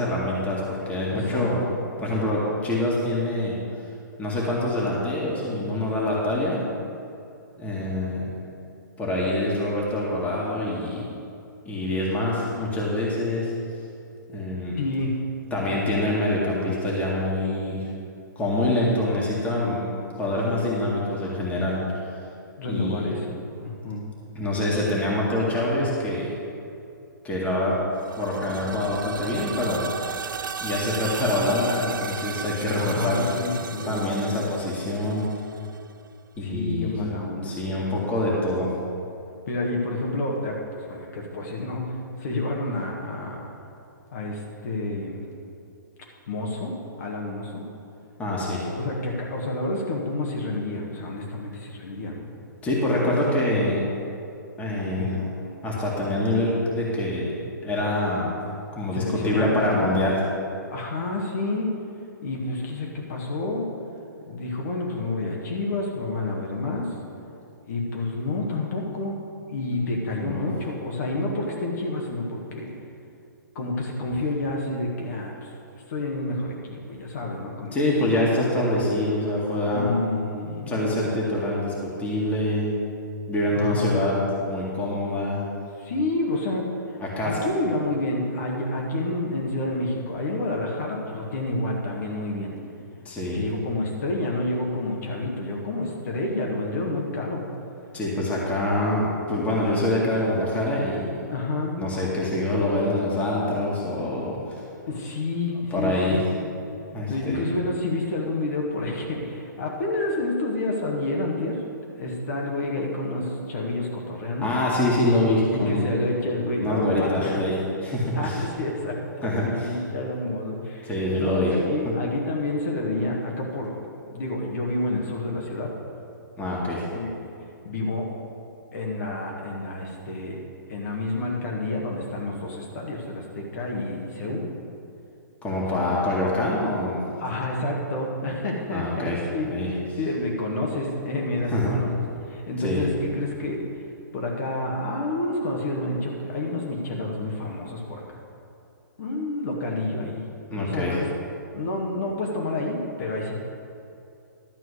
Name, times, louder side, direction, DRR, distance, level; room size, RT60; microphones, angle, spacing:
voice 1, 0.0-1.6 2.0-3.6 4.2-6.6 7.6-8.3 9.0-11.1 11.7-13.5 14.3-14.8 15.5-17.9 18.4-19.8 20.2-21.8 22.7-23.1 24.3-26.3 27.2-27.8 28.2-30.0 30.6-33.2 33.8-35.2 36.4-37.1 37.4-38.7 48.2-48.7 52.6-53.8 54.6-55.2 55.6-57.3 57.6-58.3 58.8-60.2 70.2-70.5 77.7-79.9 80.7-82.7 83.3-84.2 84.5-85.4 87.0-87.3 93.1-93.4 97.9-101.3 101.8-104.6 105.7-106.2 106.9-107.4 114.4-115.9 116.6-118.4 119.2-119.4 120.8-121.5 121.9-122.0 126.4-126.8 135.4-137.0 138.7-139.2 139.5-139.7 141.5-141.7 142.6-142.8 150.5-151.0, left 1 dB, 15° left, -5 dB, 2.1 m, -25 dB
voice 2, 1.1-1.7 14.8-15.3 21.8-21.9 22.6-24.0 32.7-34.4 36.4-37.6 39.5-43.4 44.1-45.2 46.3-47.6 48.7-52.3 55.0-55.6 58.9-60.0 60.7-61.7 62.2-63.7 64.2-67.0 67.7-69.2 69.5-72.8 73.6-75.5 75.9-77.8 79.7-81.4 83.5-84.0 85.8-87.0 87.2-92.5 93.3-97.5 101.3-101.7 104.9-106.2 107.1-111.6 112.0-114.5 115.5-117.4 118.2-123.8 124.1-125.7 126.9-127.1 127.6-128.1 128.7-130.4 130.7-134.5 135.6-136.1 137.2-143.8 144.1-148.0 149.0-150.3 150.6-151.1 151.5-153.4, left 2 dB, 60° left, -1 dB, 1.9 m, -29 dB
sound 1, 27.9-35.8, right 6 dB, 75° right, 0.5 m, -35 dB
12.0 x 4.5 x 8.2 m, 2.6 s
hypercardioid pair, 135°, 11 cm